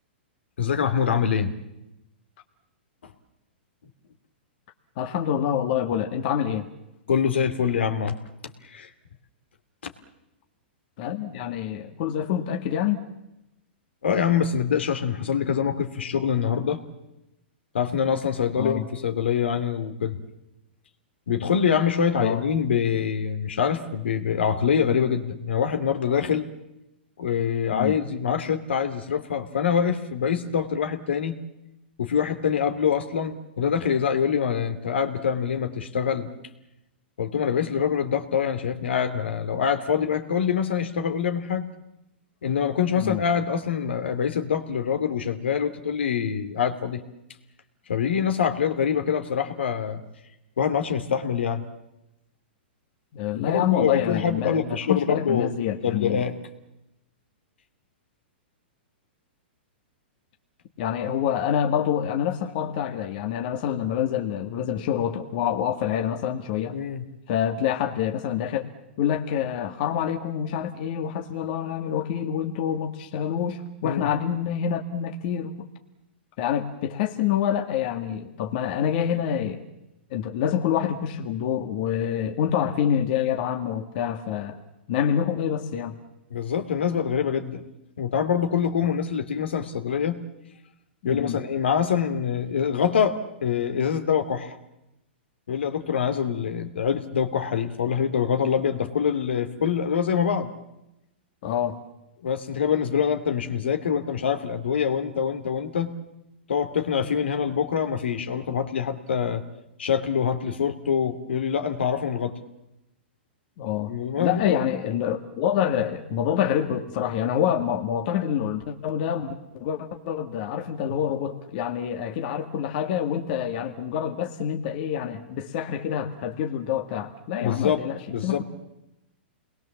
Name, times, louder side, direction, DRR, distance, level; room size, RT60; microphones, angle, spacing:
voice 1, 0.6-1.5 7.1-8.1 8.6-8.9 14.0-16.8 17.7-20.1 21.3-26.4 27.2-31.3 32.0-36.3 37.2-41.7 42.4-47.0 47.9-50.0 50.6-51.6 53.4-56.3 66.7-67.0 73.8-74.1 86.3-87.6 88.0-90.2 91.0-94.5 95.5-100.5 102.2-105.9 106.5-109.4 109.8-112.3 113.9-114.6 127.4-127.8 128.1-128.4, left 7 dB, 80° left, 7 dB, 2.5 m, -25 dB
voice 2, 5.0-6.7 11.0-13.0 18.6-18.9 22.2-22.4 27.7-28.0 43.0-43.2 53.1-56.2 60.8-66.8 67.3-68.7 69.0-75.7 76.4-79.6 80.1-84.6 84.9-86.0 91.0-91.4 101.4-101.8 113.6-113.9 114.2-128.4, left 9 dB, 50° left, 5 dB, 1.8 m, -27 dB
28.5 x 21.0 x 7.3 m, 0.90 s
hypercardioid pair, 130°, 6 cm